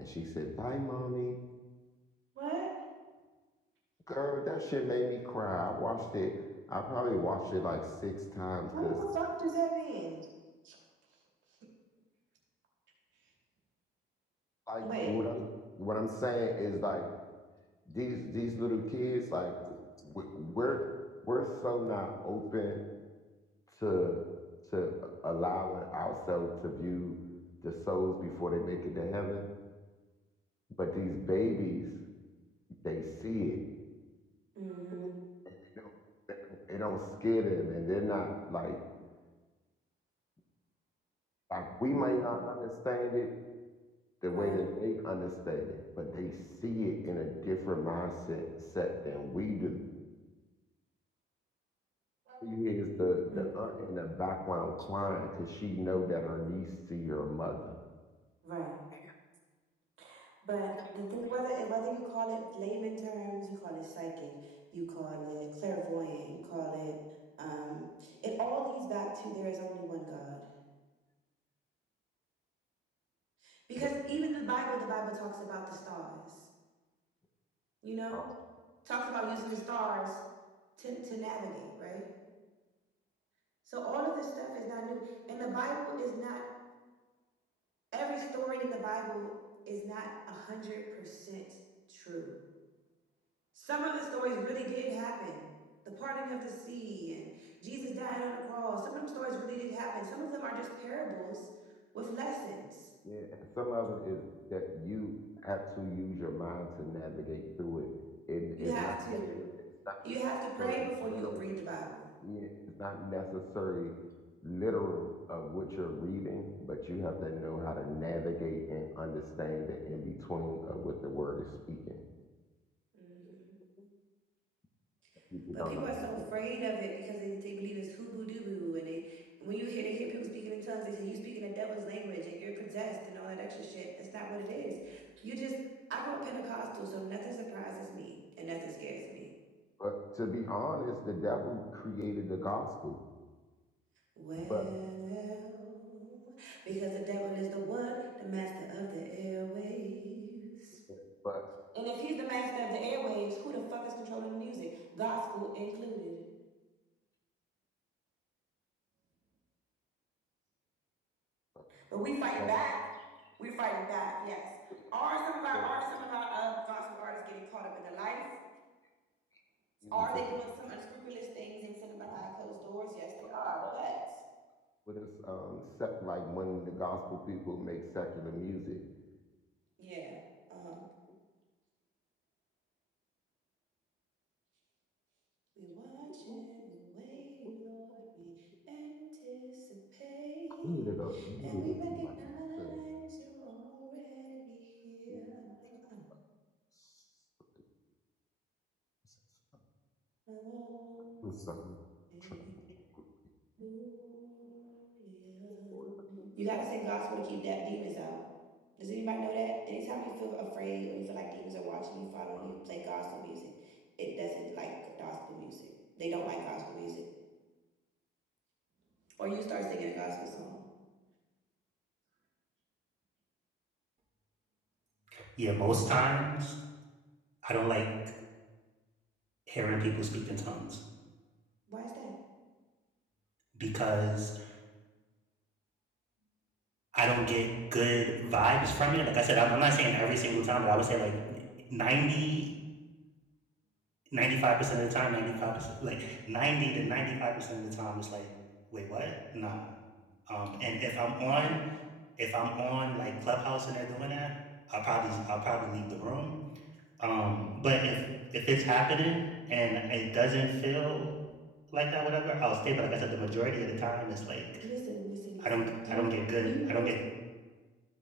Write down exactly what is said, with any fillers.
And she said, bye, Mommy. What? Girl, that shit made me cry. I watched it. I probably watched it like six times. What the fuck does that mean? Like, what I'm, what I'm saying is like, these these little kids, like, we're we're so not open to to allowing ourselves to view the souls before they make it to heaven. But these babies, they see it. Mm-hmm. They don't, they don't, it don't scare them, and they're not like like we might not understand it the way that they understand it, but they see it in a different mindset set than we do. You hear is the, the aunt in the background crying because she know that her niece see her mother. Right. But the thing, whether whether you call it layman terms, you call it psychic, you call it clairvoyant, you call it, um, it all leads back to there is only one God. Because even the Bible, the Bible talks about the stars. You know? Talks about using the stars to, to navigate, right? So all of this stuff is not new. And the Bible is not, every story in the Bible is not one hundred percent true. Some of the stories really did happen. The parting of the sea and Jesus died on the cross. Some of them stories really did happen. Some of them are just parables with lessons. Yeah, some of it is that you have to use your mind to navigate through it. it you have not, to. You have to pray before you read the Bible. Yeah, it's not necessarily literal of what you're reading, but you have to know how to navigate and understand the in-between of what the word is speaking. Mm-hmm. People but people are so afraid of it because they, they believe it's hooboo-doo-boo, and they, when you hear, they hear people speaking in tongues, they say, you speaking a devil's language, and you're possessed, and all that extra shit. That's not what it is. You just, I grew up Pentecostal, so nothing surprises me, and nothing scares me. But to be honest, the devil created the gospel. Well, but, because the devil is the one, the master of the airwaves. But, and if he's the master of the airwaves, who the fuck is controlling the music? Gospel included. But we fight back. We fight back, yes. Are some of our, are some of our uh, gospel artists getting caught up in the life? Are they doing some unscrupulous things and sitting behind closed doors? Yes, they are. But But it's um, set, like when the gospel people make secular music. Yeah. Um, we watch and we wait, Lord, we anticipate, and we recognize you're already here. I'm sorry. You gotta sing gospel to keep that demons out. Does anybody know that? Anytime you feel afraid or you feel like demons are watching you, following you, play gospel music. It doesn't like gospel music. They don't like gospel music. Or you start singing a gospel song. Yeah, most times I don't like hearing people speak in tongues. Why is that? Because I don't get good vibes from it. Like I said, I'm not saying every single time, but I would say like ninety, ninety-five percent of the time, ninety-five percent, like ninety to ninety-five percent of the time, it's like, wait, what? Nah. Um, and if I'm on, if I'm on like Clubhouse and they're doing that, I'll probably, I'll probably leave the room. Um, but if, if it's happening and it doesn't feel like that, whatever, I'll stay. But like I said, the majority of the time, it's like, listen, listen, I don't, I don't get good. I don't get.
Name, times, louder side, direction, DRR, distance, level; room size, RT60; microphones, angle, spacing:
voice 1, 0.0-1.4 4.1-9.0 14.7-15.5 15.8-17.1 17.9-19.8 20.0-20.8 21.3-22.8 23.8-24.2 24.7-27.1 27.6-29.5 30.8-31.9 32.8-33.6 35.4-35.9 36.5-38.8 41.5-43.3 44.2-49.8 52.4-57.8 58.9-59.1 66.6-66.7 73.8-73.9 78.1-78.2 103.0-105.1 105.4-107.9 108.3-109.9 110.6-111.4 112.2-112.5 112.7-113.9 114.4-122.0 123.8-123.9 125.3-126.1 139.8-143.0 144.4-144.7 150.9-151.5 161.6-161.7 162.4-162.5 165.5-165.7 169.8-170.2 172.1-172.3 173.6-173.8 174.9-178.8 181.1-181.2 186.2-186.4 187.1-187.2 190.6-192.3 192.6-192.8 194.1-194.2 195.1-195.3 196.8-196.9 201.2-201.8 202.2-202.4 202.9-203.0 205.5-206.3 212.4-212.5, left 1 dB, 15° left, 2 dB, 1.1 m, -36 dB
voice 2, 2.3-2.7 8.7-10.3 10.6-10.8 14.8-15.1 34.6-35.2 41.9-42.5 44.3-44.6 52.3-52.4 53.3-53.5 58.4-58.8 60.0-66.9 67.4-70.4 73.4-76.5 77.8-78.2 78.8-80.2 80.8-82.0 83.7-86.4 87.9-89.3 89.7-91.6 91.9-92.4 93.5-95.5 96.0-101.5 101.9-102.9 108.6-109.4 110.0-112.1 123.0-123.6 125.5-135.6 135.9-139.3 144.2-150.8 151.7-156.2 161.7-162.8 163.4-168.3 169.9-174.0 179.8-180.2 180.5-180.8 185.6-188.3 188.7-189.6 189.9-196.0 200.3-201.3 202.1-202.6 203.6-208.2 208.8-215.7 216.0-217.0 219.2-220.6 231.7-232.1 251.3-251.6 264.6-266.1 266.4-266.9, right 4 dB, 70° right, -2 dB, 2.4 m, -39 dB
voice 3, 225.1-226.5 227.4-227.8 229.5-230.8 233.5-234.6 236.9-241.4 241.7-242.5 244.1-248.3 248.7-249.7 250.3-251.8 252.2-254.3 254.7-256.3 257.0-258.0 258.3-261.2 261.7-264.7 265.4-266.9, right 3 dB, 35° right, -5 dB, 2.9 m, -31 dB
14.0 x 5.1 x 3.7 m, 1.3 s
cardioid pair, 90°, 20 cm